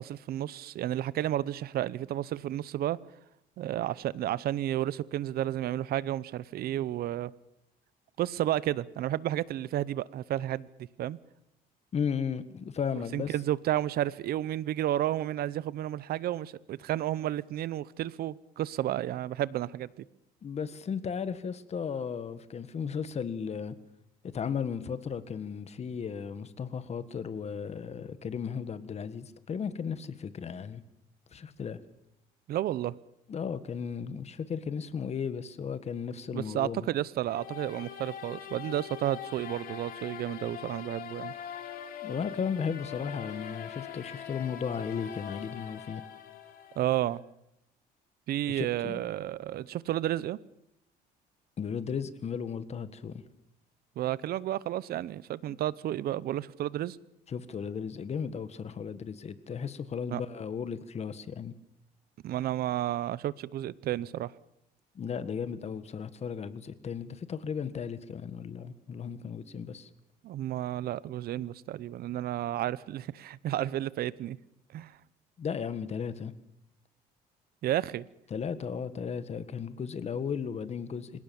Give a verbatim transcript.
تفاصيل في النص، يعني اللي حكى لي ما رضيش يحرق لي في تفاصيل في النص بقى. آه، عشان عشان يورثوا الكنز ده لازم يعملوا حاجة ومش عارف ايه، وقصة بقى كده. انا بحب الحاجات اللي فيها دي بقى، فيها الحاجات دي فاهم. امم فاهمك لابسين كنز بس. وبتاع ومش عارف ايه، ومين بيجري وراهم ومين عايز ياخد منهم الحاجة، ومش ويتخانقوا هما الاتنين واختلفوا قصة بقى. يعني بحب انا الحاجات دي. بس انت عارف يا اسطى، كان في مسلسل آه، اتعمل من فترة، كان في آه، مصطفى خاطر وكريم محمود عبد العزيز، تقريبا كان نفس الفكرة يعني، مفيش اختلاف. لا والله. اه كان مش فاكر كان اسمه ايه، بس هو كان نفس بس الموضوع. اعتقد يا اسطى، لا اعتقد يبقى مختلف خالص. وبعدين ده اصلا طه دسوقي برضه، طه دسوقي جامد اوي صراحة، انا بحبه يعني. وانا كمان بحبه صراحة يعني، شفت شفت له موضوع عائلي كان عاجبني أوي فيه. اه. في شفت آه، انت شفت ولاد رزق ايه؟ ولاد رزق ماله مال طه دسوقي. بكلمك بقى خلاص يعني، سيبك من طه دسوقي بقى، بقول لك شفت ولاد رزق. شفت ولاد رزق جامد أوي بصراحة، ولاد رزق تحسه خلاص لا، بقى وورلد كلاس يعني. ما انا ما شفتش الجزء التاني صراحة. لا ده جامد أوي بصراحة، اتفرج على الجزء التاني ده، في تقريبا تالت كمان، ولا ولا هم كانوا جزئين بس. اما لا، جزئين بس تقريبا، ان انا عارف اللي عارف ايه اللي فايتني. لا يا عم تلاتة. يا اخي. تلاتة اه تلاتة، كان الجزء الأول وبعدين الجزء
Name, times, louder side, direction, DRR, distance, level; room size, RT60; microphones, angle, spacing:
voice 1, 0.0-3.0 3.6-7.3 8.2-11.2 13.1-20.0 32.5-33.0 36.3-41.3 46.8-47.2 48.3-50.4 54.0-57.0 60.1-60.2 62.2-64.3 70.2-74.4 74.7-75.0 77.6-78.0, right 13 dB, 65° right, 20 dB, 0.8 m, -32 dB
voice 2, 11.9-13.3 20.4-23.7 24.3-30.8 31.3-31.8 33.3-36.8 42.0-46.0 48.5-49.0 51.6-53.2 57.3-61.5 64.9-69.9 75.4-76.3 78.3-81.1, left 6 dB, 40° left, 13 dB, 1.7 m, -35 dB
sound 1, 37.2-47.2, left 9 dB, 60° left, 3.4 m, -43 dB
26.5 x 17.5 x 7.1 m, 0.82 s
cardioid pair, 110°, 17 cm